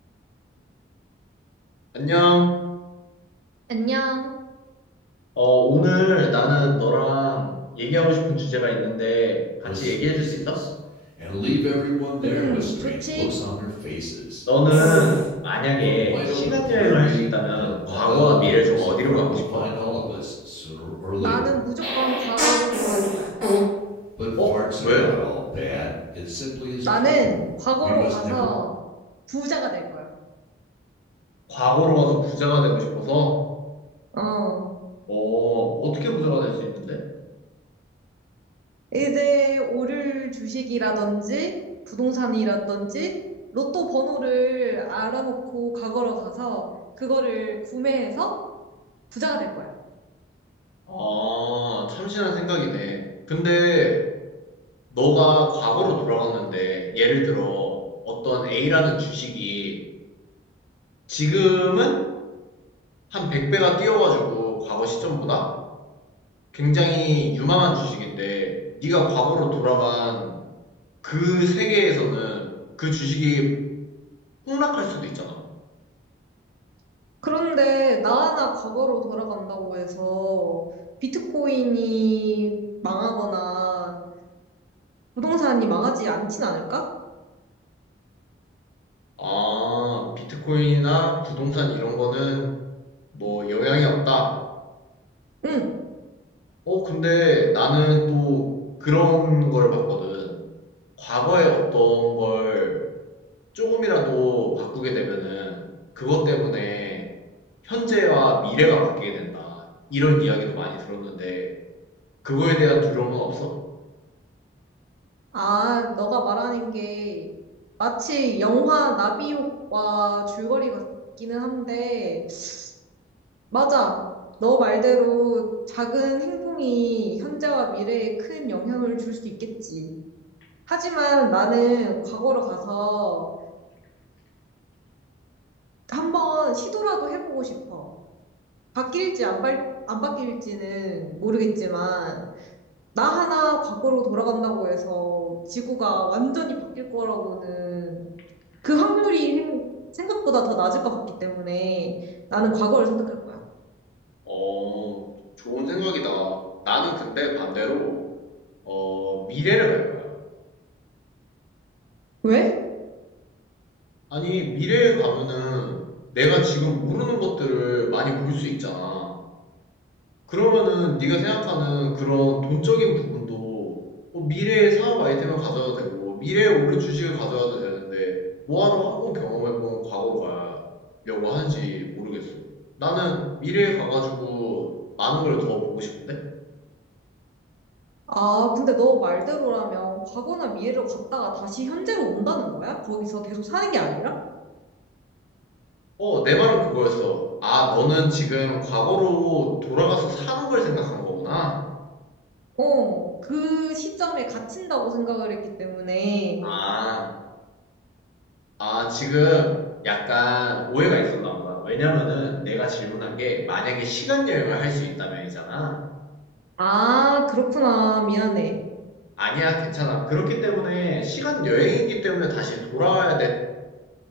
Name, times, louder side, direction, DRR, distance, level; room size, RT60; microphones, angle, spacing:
voice 1, 1.9-2.6 5.4-10.6 14.5-19.7 24.4-25.2 31.5-33.4 35.1-37.0 50.9-54.0 54.9-57.8 58.0-59.8 61.1-62.0 63.1-65.5 66.5-68.6 68.8-70.3 71.0-72.5 72.8-73.5 74.5-75.4 89.2-92.5 93.1-94.3 96.7-98.5 98.8-100.4 101.0-102.8 103.6-105.6 106.0-107.0 107.6-109.6 109.9-111.5 112.2-113.6 154.3-155.0 155.4-156.4 156.7-158.0 158.7-160.1 164.1-165.8 166.1-169.1 170.3-173.8 174.1-178.2 178.5-180.6 181.1-182.4 182.8-184.7 185.0-186.2 196.0-201.6 206.4-207.1 208.6-209.6 209.8-215.8 219.2-223.3, left 1 dB, 80° left, 2 dB, 0.5 m, -22 dB
voice 2, 3.7-4.3 12.2-13.3 21.2-23.4 26.8-28.8 29.3-30.1 34.1-34.7 38.9-41.6 41.9-43.1 43.5-46.6 47.0-48.3 49.1-49.7 77.2-80.6 81.0-84.0 85.2-86.8 95.4-95.7 115.3-117.3 117.8-119.4 119.7-120.8 121.2-122.7 123.5-124.0 124.4-129.9 130.7-133.3 135.9-137.9 138.8-139.6 139.9-142.2 143.0-148.0 148.6-149.6 150.0-151.9 152.3-153.4 162.2-162.5 188.1-194.1 202.6-206.4 216.6-218.6, right 3 dB, 65° right, 4 dB, 0.3 m, -23 dB
sound 1, 9.6-10.7 11.2-14.4 14.7-15.3 15.8-17.3 17.6-23.6 24.2-27.4 27.8-28.4, left 1 dB, 30° right, 1.3 m, -27 dB
2.4 x 2.1 x 3.5 m, 1.2 s
head